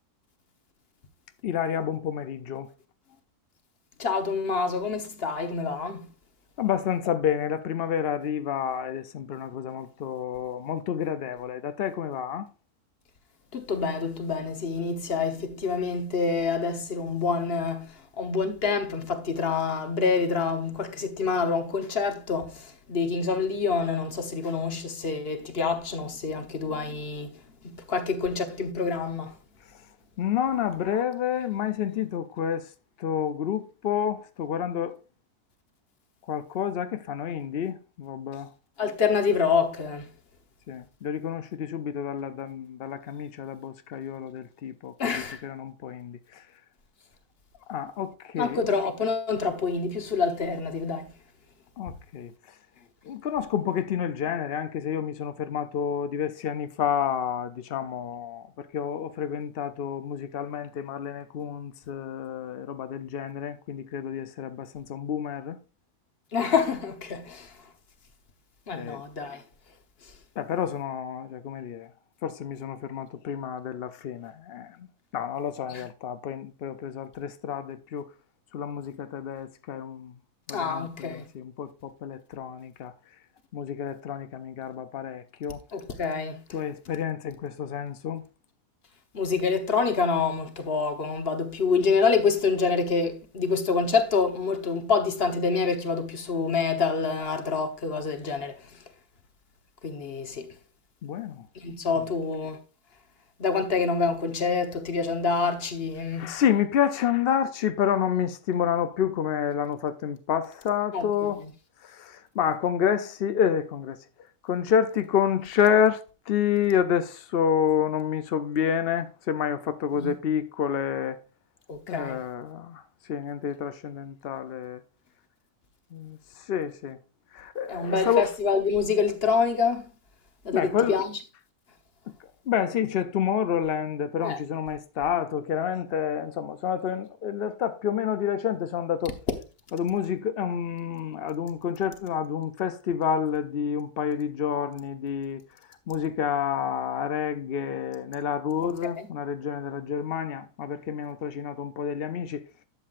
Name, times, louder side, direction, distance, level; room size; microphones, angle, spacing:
voice 1, 1.4-2.7 6.6-12.5 29.7-29.8 30.2-32.7 33.0-35.0 36.3-38.5 40.7-46.5 47.7-48.7 51.8-52.6 53.0-65.6 68.7-69.0 70.4-71.9 72.2-74.9 75.1-78.1 78.5-80.1 80.5-82.9 83.5-85.6 86.5-88.2 101.0-101.7 106.1-111.4 111.8-114.0 114.4-121.2 121.9-124.8 125.9-127.0 127.3-128.3 130.5-131.0 132.2-139.2 139.7-145.4 145.9-152.4, left 8 dB, 70° left, 0.5 m, -29 dB
voice 2, 4.0-6.1 13.5-29.4 38.8-40.1 45.0-45.4 48.4-51.1 66.3-67.7 68.7-69.4 70.0-70.1 75.7-75.8 80.5-81.3 85.7-86.4 89.1-98.8 99.8-100.5 101.5-102.6 103.4-106.4 110.9-111.3 119.9-120.1 121.7-122.2 127.7-129.9 130.4-131.1 134.2-134.4 148.6-149.1, left 5 dB, 45° left, 1.2 m, -27 dB
11.5 x 7.5 x 2.5 m
omnidirectional pair, 1.6 m